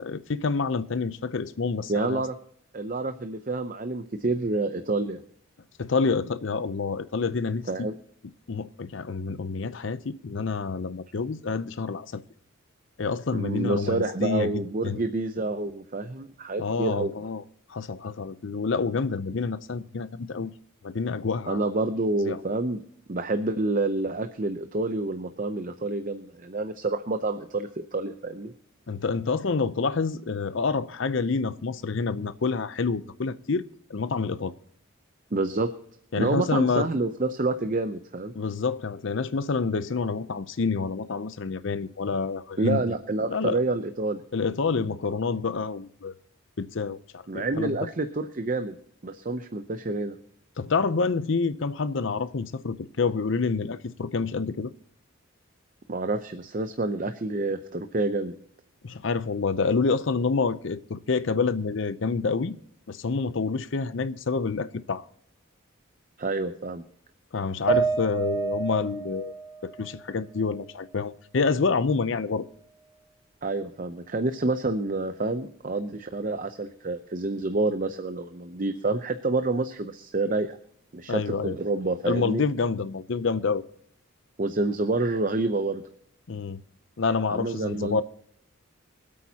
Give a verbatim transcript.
في كام معلم تاني مش فاكر اسمهم بس يعني اللي انا. اعرف اللي اعرف اللي فيها معالم كتير ايطاليا. ايطاليا ايطاليا يا الله، ايطاليا دي انا نفسي فاهم. م... يعني من امنيات حياتي ان انا لما اتجوز اقضي شهر العسل فيها. هي اصلا مدينه مسارح بقى رومانسيه وبرج جدا. بيزا وفاهم حاجات كتير اه قوي. اه حصل حصل ولا وجامده المدينه نفسها، المدينه جامده قوي، مدينه اجواءها انا برضو فظيعه. فاهم بحب ال- الاكل الايطالي والمطاعم الايطالي جامده، يعني انا نفسي اروح مطعم ايطالي في ايطاليا فاهمني. انت انت اصلا لو تلاحظ آه، اقرب حاجه لينا في مصر هنا بناكلها حلو وبناكلها كتير المطعم الايطالي. بالظبط، يعني اللي هو احنا مثلا مطعم ما سهل وفي نفس الوقت جامد فاهم. بالظبط يعني ما تلاقيناش مثلا دايسين ولا مطعم صيني ولا مطعم مثلا ياباني ولا لا هندي. لا، لا لا، الاكتريه الايطالي. الايطالي المكرونات بقى وبيتزا ومش عارف ايه مع ان الكلام ده. الاكل التركي جامد بس هو مش منتشر هنا. طب تعرف بقى ان في كام حد انا اعرفهم سافروا تركيا وبيقولوا لي ان الاكل في تركيا مش قد كده. ما اعرفش بس انا اسمع ان الاكل في تركيا جامد. مش عارف والله، ده قالوا لي اصلا ان هم ك- تركيا كبلد جامده قوي، بس هم ما طولوش فيها هناك بسبب الاكل بتاعهم. ايوه فاهم. فمش عارف آه، هم اللي بياكلوش الحاجات دي ولا مش عاجباهم، هي اذواق عموما يعني برضه. ايوه فاهم، كان نفسي مثلا فاهم اقضي شهر العسل في في زنزبار مثلا او المالديف، فاهم حته بره مصر بس رايقه، مش شرط ايوه تكون ايوه، اوروبا فاهمني. المالديف جامده، المالديف جامده قوي. وزنزبار رهيبه برضه. امم لا انا ما اعرفش عامله زي زنزبار. المالديف.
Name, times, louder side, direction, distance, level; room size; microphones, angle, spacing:
voice 1, 0.0-2.2 5.8-7.9 8.5-12.2 13.0-15.0 16.6-17.4 17.7-20.5 20.8-21.6 22.2-22.4 28.9-33.6 33.9-34.5 36.1-36.9 38.3-42.8 43.3-43.6 44.3-46.1 46.6-47.8 50.6-54.7 58.8-62.5 62.9-65.1 67.3-69.3 69.6-72.4 81.1-81.6 82.0-83.6 86.3-86.6 87.0-88.0, left 4 dB, 60° left, 0.6 m, -28 dB
voice 2, 1.9-2.3 2.7-5.2 7.7-7.9 13.3-17.1 21.5-22.8 23.1-28.5 35.3-35.7 36.1-38.3 42.6-44.2 47.3-48.8 49.0-50.2 55.9-58.3 66.2-66.8 73.4-80.6 80.9-82.4 84.4-85.8 87.3-88.0, right 2 dB, 40° right, 0.6 m, -28 dB
sound 1, 67.7-71.1 71.5-72.5, right 6 dB, 20° right, 1.3 m, -31 dB
24.5 x 8.5 x 2.8 m
head